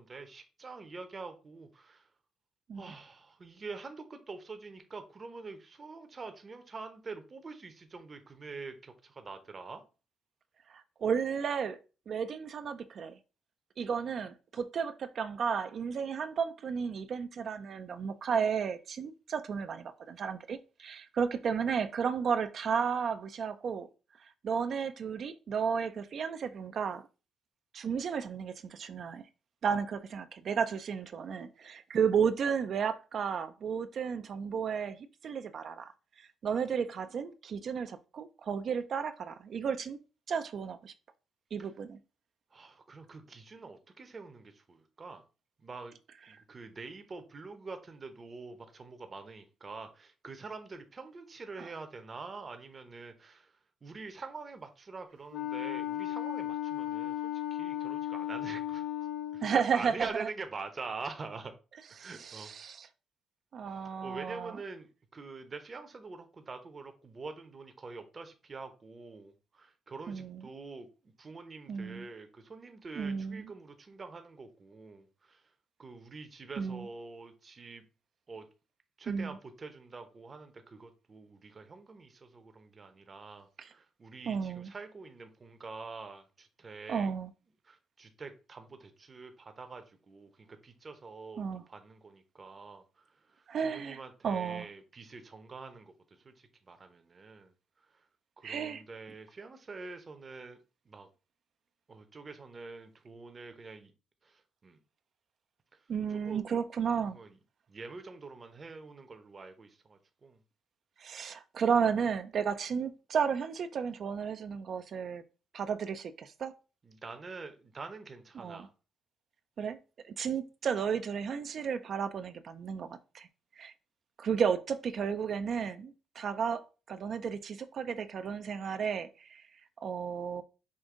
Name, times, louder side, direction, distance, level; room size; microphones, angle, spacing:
voice 1, 0.0-2.1 2.7-9.8 41.6-41.7 42.5-45.2 45.6-46.0 46.3-58.8 59.3-61.5 61.9-62.5 64.0-75.4 75.8-77.8 78.3-78.5 79.0-87.1 87.6-97.5 98.4-100.6 100.9-101.1 101.9-103.9 104.2-104.8 106.1-106.4 107.0-107.4 107.7-110.4 116.8-118.7, right 4 dB, 35° right, 0.7 m, -46 dB
voice 2, 10.7-11.8 12.1-13.2 13.8-23.9 24.4-27.0 27.7-29.2 29.6-35.9 36.2-40.0 40.3-40.9 41.5-42.0 51.6-51.7 59.4-59.9 60.2-60.3 62.0-62.9 63.5-64.6 70.1-70.5 71.7-72.1 73.0-73.5 76.6-76.9 79.1-79.4 83.6-83.7 84.3-84.7 86.9-87.3 91.4-91.6 93.5-94.7 98.4-98.8 105.9-107.2 111.0-115.2 115.5-116.5 118.4-118.7 119.6-119.8 120.0-123.3 123.6-123.7 124.2-129.4 129.8-130.4, right 6 dB, 55° right, 0.4 m, -33 dB
Wind instrument woodwind instrument, 55.3-59.5, left 12 dB, 85° left, 0.4 m, -35 dB
5.1 x 2.6 x 3.6 m
cardioid pair, 90°, 0 cm